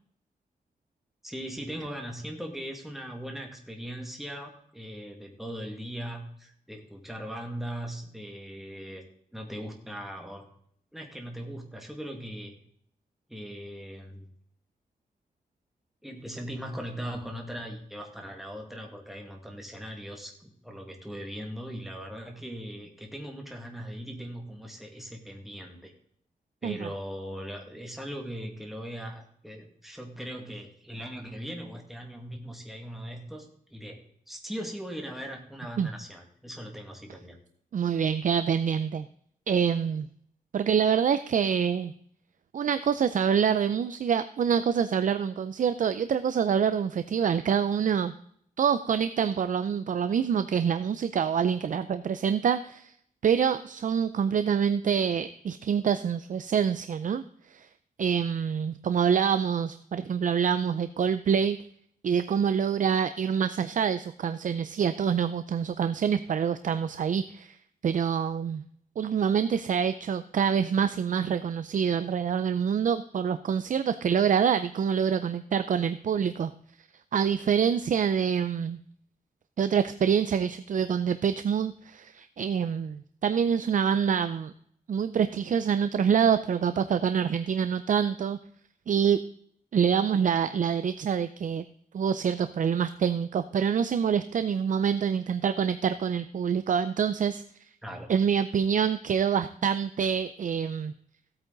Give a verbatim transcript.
Sí, sí, tengo ganas. Siento que es una buena experiencia eh, de todo el día, de escuchar bandas, de no te gusta, o no es que no te gusta, yo creo que eh, te sentís más conectado con otra y te vas para la otra porque hay un montón de escenarios por lo que estuve viendo y la verdad que, que tengo muchas ganas de ir y tengo como ese, ese pendiente. Ujú. Pero la- es algo que, que lo vea, que yo creo que el año que viene o este año mismo, si hay uno de estos, iré. Sí o sí voy a ir a ver una banda nacional, eso lo tengo así pendiente. Muy bien, queda pendiente. Em, Porque la verdad es que una cosa es hablar de música, una cosa es hablar de un concierto y otra cosa es hablar de un festival. Cada uno, todos conectan por lo, por lo mismo que es la música o alguien que la representa, pero son completamente distintas en su esencia, ¿no? Em, como hablábamos, por ejemplo, hablábamos de Coldplay y de cómo logra ir más allá de sus canciones. Sí, a todos nos gustan sus canciones, por algo estamos ahí, pero mm, últimamente se ha hecho cada vez más y más reconocido alrededor del mundo por los conciertos que logra dar y cómo logra conectar con el público. A diferencia de, mm, de otra experiencia que yo tuve con Depeche Mode, Em, también es una banda mm, muy prestigiosa en otros lados, pero capaz que acá en Argentina no tanto. Y le damos la, la derecha de que tuvo ciertos problemas técnicos, pero no se molestó en ningún momento en intentar conectar con el público. Entonces, Claro. en mi opinión, quedó bastante em,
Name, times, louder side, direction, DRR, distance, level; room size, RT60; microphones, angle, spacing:
voice 1, 1.2-9.0 9.3-10.5 10.9-12.5 13.3-14.3 16.0-25.9 26.6-34.0 34.3-37.4 97.8-98.1, equal, ahead, 2 dB, 2.0 m, -39 dB
voice 2, 37.7-39.1 39.5-40.1 40.5-41.9 42.5-48.1 48.6-52.9 53.2-57.7 58.0-61.6 62.0-67.6 67.8-68.6 69.0-76.5 77.1-78.8 79.6-84.5 84.9-88.4 88.9-89.2 89.7-91.6 91.9-97.7 98.1-100.9, right 7 dB, 60° right, 12 dB, 0.5 m, -26 dB
15.5 x 8.7 x 3.9 m, 0.65 s
wide cardioid pair, 155°, 15 cm